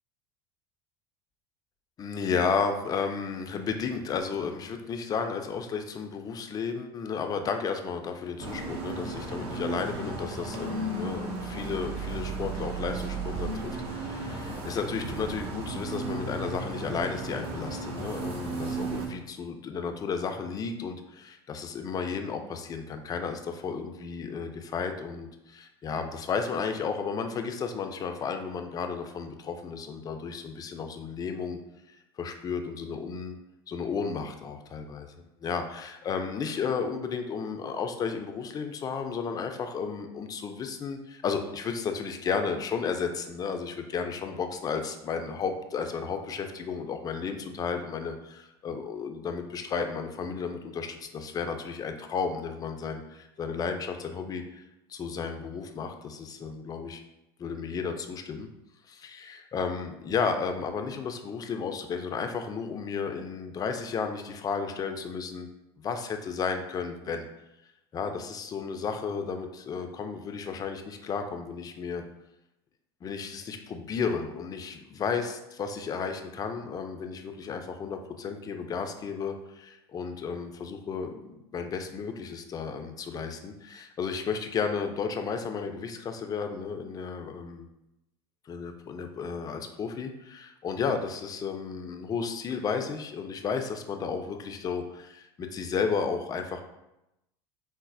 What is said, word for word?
Ja, ähm, bedingt. Also, ähm, ich würde nicht sagen als Ausgleich zum Berufsleben, ne, aber danke erst mal dafür den Zuspruch, ne, dass ich damit nicht alleine bin und dass das, ähm, ne, viele viele Sportler, auch Leistungssportler trifft. Ist natürlich tut natürlich gut zu wissen, dass man mit einer Sache nicht allein ist, die einen belastet, ne? Ähm, dass es auch irgendwie zu in der Natur der Sache liegt und dass es immer jedem auch passieren kann. Keiner ist davor irgendwie, äh, gefeit und ja, das weiß man eigentlich auch, aber man vergisst das manchmal, vor allem, wenn man grade davon betroffen ist und dadurch so 'n bisschen auch so 'ne Lähmung verspürt und so 'ne Un so 'ne Ohnmacht auch teilweise. Ja, ähm, nicht, äh, unbedingt, um Ausgleich im Berufsleben zu haben, sondern einfach, ähm, um zu wissen also, ich würde es natürlich gerne schon ersetzen, ne? Also, ich würde gerne schon Boxen als mein Haupt als meine Hauptbeschäftigung und auch meinen Lebensunterhalt und meine äh, damit bestreiten, meine Familie damit unterstützen. Das wäre natürlich ein Traum, ne, wenn man sein seine Leidenschaft, sein Hobby zu seinem Beruf macht. Das ist, ähm, glaube ich würde mir jeder zustimmen. Ähm, ja, ähm, aber nicht, um das Berufsleben auszugleichen, sondern einfach nur, um mir in dreißig Jahren nicht die Frage stellen zu müssen: „Was hätte sein können, wenn?“ Ja, das ist so 'ne Sache, damit, äh, kommen würde ich wahrscheinlich nicht klarkommen, wenn ich mir wenn ich es nicht probiere und nicht weiß, was ich erreichen kann, ähm, wenn ich wirklich einfach hundert Prozent gebe, Gas gebe und, ähm, versuche, mein Bestmögliches da, ähm, zu leisten. Also, ich möchte gerne Deutscher Meister meiner Gewichtsklasse werden, ne, in der, ähm in der in der äh, als Profi. Und ja, das ist, ähm, 'n hohes Ziel, weiß ich. Und ich weiß, dass man da auch wirklich so mit sich selber auch einfach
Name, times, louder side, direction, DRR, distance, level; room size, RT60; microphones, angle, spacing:
voice 1, 2.0-31.6 31.9-33.4 33.7-54.6 54.9-57.0 57.4-58.5 58.9-65.5 65.8-67.3 67.9-72.0 73.0-87.7 88.5-96.6, left 5 dB, 30° left, 6 dB, 0.4 m, -33 dB
sound 1, 8.4-19.1, right 3 dB, 50° right, 0.8 m, -34 dB
3.9 x 2.0 x 2.5 m, 0.90 s
hypercardioid pair, 80°, 13 cm